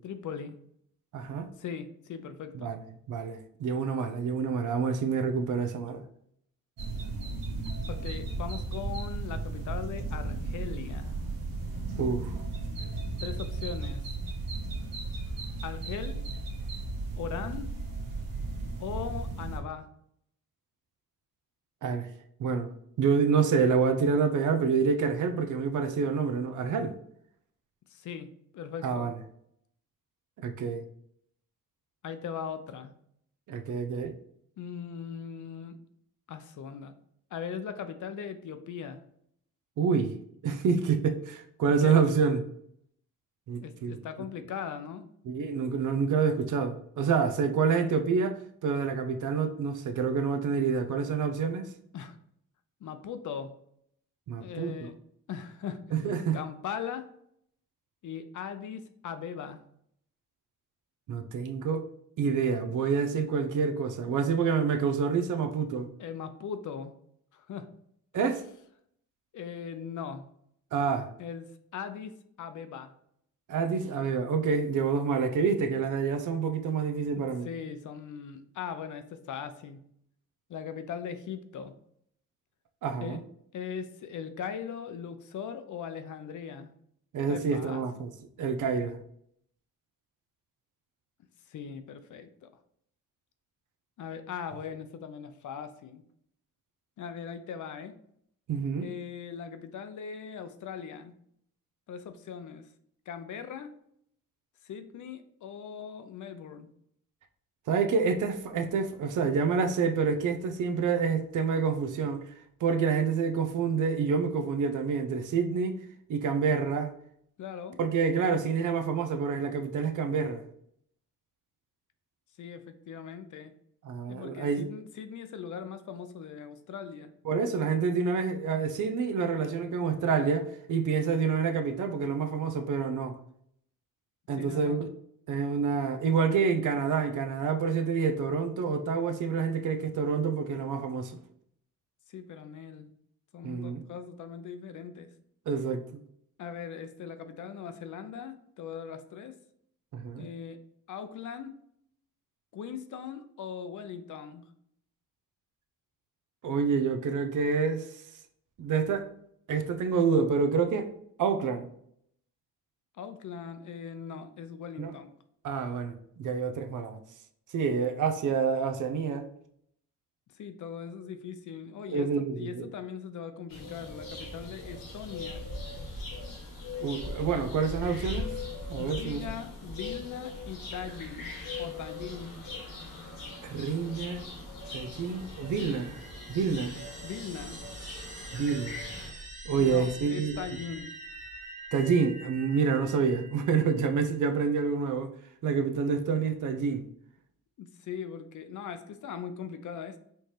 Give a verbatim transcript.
Trípoli. Ajá. Sí, sí, perfecto. Vale, vale. Llevo una mala, llevo una mala. Vamos a ver si me recupero esa mala. Ok, vamos con la capital de Argelia. Uf. Tres opciones. Argel, Orán o Annaba. Argel. Bueno, yo no sé, la voy a tirar a pegar, pero yo diría que Argel porque es muy parecido el nombre, ¿no? Argel. Sí, perfecto. Ah, vale. Ok. Ahí te va otra. Ok, ok. Mm, a su onda. A ver, es la capital de Etiopía. Uy. ¿Cuáles son las opciones? Es- Está complicada, ¿no? Sí, nunca, no- nunca lo he escuchado. O sea, sé cuál es Etiopía, pero de la capital no, no sé, creo que no voy a tener idea. ¿Cuáles son las opciones? Maputo, Maputo. eh, Kampala y Addis Abeba. No tengo idea. Voy a decir cualquier cosa. Voy a decir porque me, me causó risa Maputo. Eh, Maputo. ¿Es? Eh, no, Ah, es Addis Abeba. Addis Abeba. Ok, llevo dos malas. ¿Qué viste? Que las de allá son un poquito más difíciles para mí. Sí, son... Ah, bueno, esta es fácil. La capital de Egipto. Ajá. Eh, ¿es el Cairo, Luxor o Alejandría? Esa sí está más Epa, fácil. El Cairo. sí, perfecto. A ver, ah, bueno, esto también es fácil. A ver, ahí te va, ¿eh? Ujú. Eh, la capital de Australia. Tres opciones. Canberra, Sydney o Melbourne. ¿Sabes qué? Esta es, fa- esta es- o sea, ya me la sé, pero es que esta siempre es tema de confusión, porque la gente se confunde, y yo me confundía también, entre Sydney y Canberra, Claro, porque claro, Sydney es la más famosa, pero la capital es Canberra. sí, efectivamente. Sí, Ah, porque ahí- Sydney, Sydney es el lugar más famoso de Australia. por eso la gente de una vez a Sydney lo relaciona con Australia y piensa de una vez la capital, porque es lo más famoso, pero no. Sí, no, Entonces, no. es una... Igual que en Canadá, en Canadá, por eso te dije Toronto, Ottawa, siempre la gente cree que es Toronto porque es lo más famoso. Sí, pero Nel, son dos Ujú. cosas totalmente diferentes. Exacto. A ver, este, la capital de Nueva Zelanda, te voy a dar las tres. Ajá. Eh, Auckland, Queenstown o Wellington. Oye, yo creo que es... De esta, esta tengo duda, pero creo que es Auckland, Auckland, eh, no, es ¿no? Wellington. Ah, bueno, ya llevo tres malas. Sí, eh, Asia, Oceanía. Sí, todo eso es difícil. Oye, Es esto, y esto difícil. también se te va a complicar. La capital de Estonia. Uh, bueno, ¿cuáles son las opciones? A ver si... Riga, Vilna y Tallinn. O Tallinn. Riga, Beijing, Vilna, Vilna, Vilna. Vilna. Oye, No, es sí. Tallinn. Tallinn, mira, no sabía. Bueno, ya, me, ya aprendí algo nuevo. La capital de Estonia es Tallinn. Sí, porque... No, es que estaba muy complicada esta.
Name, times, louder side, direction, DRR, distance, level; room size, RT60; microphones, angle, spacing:
voice 1, 0.0-0.6 1.6-2.7 7.9-11.1 13.2-14.0 15.6-16.2 17.2-17.7 18.8-19.9 27.9-29.1 32.0-32.9 34.6-35.8 36.3-36.9 37.3-39.0 41.7-42.0 43.6-45.0 51.9-52.2 52.8-53.5 54.4-54.9 55.3-56.0 56.3-57.1 58.0-59.6 66.0-66.9 67.3-67.7 69.3-70.2 71.2-71.5 71.7-72.9 77.4-79.8 80.5-81.8 83.0-83.2 83.5-86.7 87.3-87.8 91.5-92.5 94.0-96.0 97.0-97.9 98.8-101.1 101.9-102.7 103.1-103.8 104.6-106.7 117.4-117.8 122.4-123.5 124.1-127.1 134.4-134.8 142.1-142.9 143.3-145.1 146.4-149.3 150.2-150.6 150.9-151.5 152.5-154.4 163.0-165.1 170.3-175.4 178.8-181.3 181.6-182.3 186.4-186.8 187.0-187.6 189.6-190.9 197.6-200.0, left 7 dB, 60° left, 9 dB, 0.6 m, -39 dB
voice 2, 1.1-1.5 2.5-2.8 3.1-6.0 12.0-12.3 21.8-22.1 22.4-22.7 23.0-26.9 28.8-29.1 30.4-30.8 33.5-34.1 39.8-40.1 40.4-42.4 43.5-44.0 45.2-51.7 54.3-54.7 55.9-56.4 61.1-61.9 62.2-65.9 68.1-68.4 70.7-71.1 73.5-77.5 82.8-83.2 87.1-88.1 88.4-89.0 98.5-98.9 107.7-112.2 112.6-115.8 116.1-116.9 117.8-120.5 123.8-124.7 127.2-133.1 134.3-134.9 135.3-141.2 143.4-143.8 145.5-146.0 149.9-150.3 156.4-157.9 158.6-159.1 159.5-160.9 161.2-161.7 164.8-164.9 165.4-167.0 167.5-169.2 171.9-172.7 176.8-178.3 178.7-179.2 183.4-184.2 184.7-186.0 186.3-186.8 188.3-188.8 189.4-190.4 191.7-195.1 195.4-196.8, right 5 dB, 65° right, 7 dB, 0.6 m, -28 dB
sound 1, 6.8-19.6, right 3 dB, 80° right, 1.1 m, -35 dB
Cyprus dawn chorus, 173.5-189.1, left 3 dB, 80° left, 1.4 m, -40 dB
sound 2, 184.9-194.2, right 2 dB, 20° right, 0.9 m, -46 dB
4.4 x 2.8 x 3.2 m, 0.68 s
cardioid pair, 65°, 34 cm